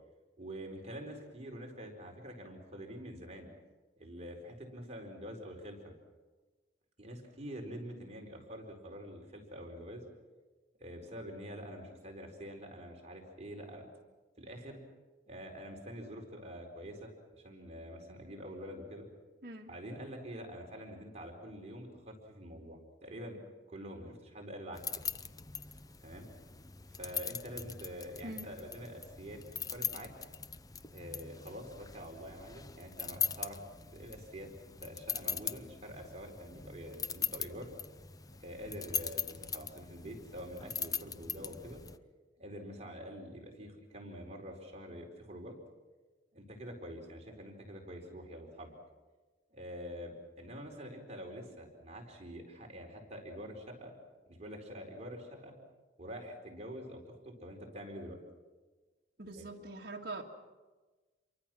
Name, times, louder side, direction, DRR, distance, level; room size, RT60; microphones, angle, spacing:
voice 1, 0.4-3.5 4.0-5.9 7.0-10.0 10.8-13.9 14.4-14.8 15.3-19.1 19.7-23.4 23.7-24.8 26.0-26.3 26.9-29.4 29.7-30.1 30.9-33.6 33.9-34.5 34.8-37.7 38.4-41.8 42.4-45.6 46.3-48.8 49.5-53.9 54.3-55.5 56.0-58.2 59.4-59.5, equal, 40° right, 1 dB, 4.5 m, -46 dB
Small metal objects moving, 24.7-42.0, left 7 dB, 20° left, 0.7 m, -41 dB
voice 2, 59.2-60.2, right 2 dB, 60° right, -1 dB, 2.0 m, -43 dB
28.5 x 23.5 x 6.3 m, 1.3 s
head